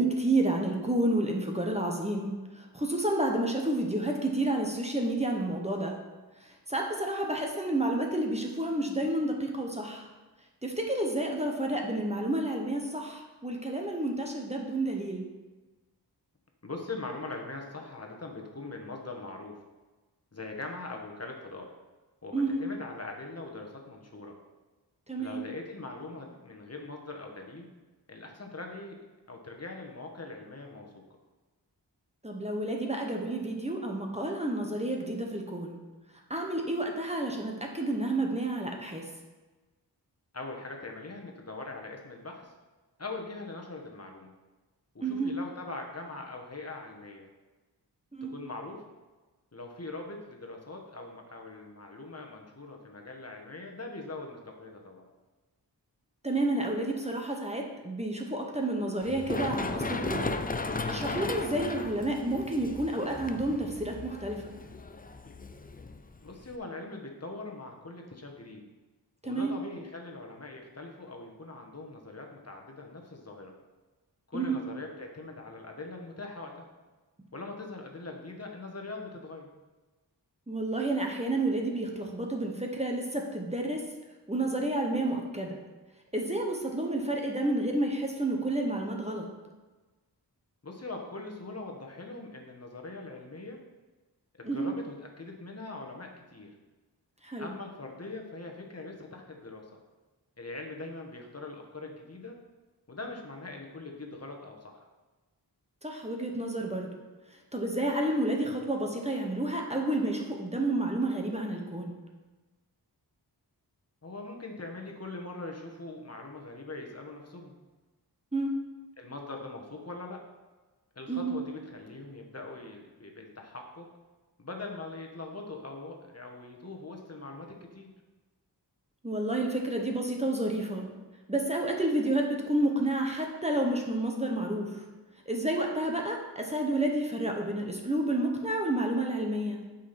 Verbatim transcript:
كتير عن الكون والانفجار العظيم، خصوصا بعد ما شافوا فيديوهات كتير على السوشيال ميديا عن الموضوع ده. ساعات بصراحة بحس إن المعلومات اللي بيشوفوها مش دايما دقيقة وصح. تفتكر إزاي أقدر أفرق بين المعلومة العلمية الصح والكلام المنتشر ده بدون دليل؟ بص، المعلومة العلمية الصح عادة بتكون من مصدر معروف زي جامعة أو وكالة فضاء، وبتعتمد امم على أدلة ودراسات منشورة. لو تمام. لقيت المعلومة من غير مصدر أو دليل، الأحسن تراجعي أو ترجعي للمواقع العلمية الموثوقة. طب لو ولادي بقى جابوا لي فيديو أو مقال عن نظرية جديدة في الكون، أعمل إيه وقتها علشان أتأكد إنها مبنية على أبحاث؟ أول حاجة تعمليها إنك تدوري على اسم البحث أو الجهة اللي نشرت المعلومة، وشوفي لو مهم. تبع جامعة أو هيئة علمية تكون مم. معروف. لو في رابط لدراسات أو أو المعلومة منشورة في مجلة علمية، ده بيزود مصداقيتها طبعا. تمام. أنا أولادي بصراحة ساعات بيشوفوا أكتر من نظرية كده عن أصل الكون. اشرح لهم إزاي العلماء ممكن يكون أوقات عندهم تفسيرات مختلفة. بصي، هو العلم بيتطور مع كل اكتشاف جديد، وده تمام. طبيعي يخلي العلماء يختلفوا أو يكون عندهم نظريات متعددة لنفس الظاهرة. كل نظرية مم. بتعتمد على الأدلة المتاحة وقتها، ولما تظهر أدلة جديدة النظريات بتتغير. والله أنا أحيانا ولادي بيتلخبطوا بين فكرة لسه بتدرس ونظرية علمية مؤكدة. إزاي أبسط لهم الفرق ده من غير ما يحسوا إن كل المعلومات غلط؟ بصي، لو بكل سهولة وضحي لهم إن النظرية العلمية اتجربت مهم. واتأكدت منها علماء كتير، حلو. أما الفردية فهي فكرة لسه تحت الدراسة. العلم دايما بيختار الأفكار الجديدة، وده مش معناه إن كل جديد غلط أو صح. صح، وجهة نظر برضو. طب إزاي أعلم ولادي خطوة بسيطة يعملوها أول ما يشوفوا قدامهم معلومة غريبة عن الكون؟ هو ممكن تعملي كل مرة يشوفوا معلومة غريبة يسألوا نفسهم مم. المصدر ده موثوق ولا لأ. الخطوة دي مم. بتخليهم يبدأوا ي- بالتحقق بدل ما يتلخبطوا أو أو يتوهوا وسط المعلومات الكتير. والله الفكرة دي بسيطة وظريفة، بس أوقات الفيديوهات بتكون مقنعة حتى لو مش من مصدر معروف. إزاي وقتها بقى أساعد ولادي يفرقوا بين الأسلوب المقنع والمعلومة العلمية؟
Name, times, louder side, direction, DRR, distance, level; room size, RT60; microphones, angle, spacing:
voice 1, 0.0-5.9 6.7-10.1 10.6-15.2 22.3-22.6 25.1-25.4 32.2-35.8 36.3-39.0 45.0-45.3 48.1-48.3 56.2-60.3 60.9-64.4 69.2-69.5 74.3-74.6 80.5-83.8 84.3-85.6 86.1-89.2 94.4-94.7 97.2-97.5 105.8-106.9 107.5-111.9 118.3-118.5 121.1-121.4 129.0-130.9 131.3-134.7 135.3-139.6, right 1 dB, 15° right, 1 dB, 1.3 m, -30 dB
voice 2, 16.6-19.6 20.3-21.7 22.2-24.4 25.2-27.7 28.1-31.0 40.3-42.5 43.0-44.3 44.9-47.3 48.3-48.8 49.5-55.1 66.2-68.6 69.2-73.5 74.3-76.7 77.3-79.5 90.6-93.6 94.4-96.5 97.4-99.6 100.4-102.4 102.9-104.8 114.0-117.5 119.0-120.2 120.9-123.9 124.4-127.9, left 2 dB, 35° left, 1 dB, 1.4 m, -42 dB
Run, 59.0-66.6, left 3 dB, 20° left, 0.5 m, -36 dB
8.4 x 5.7 x 4.4 m, 1.2 s
wide cardioid pair, 55°, 42 cm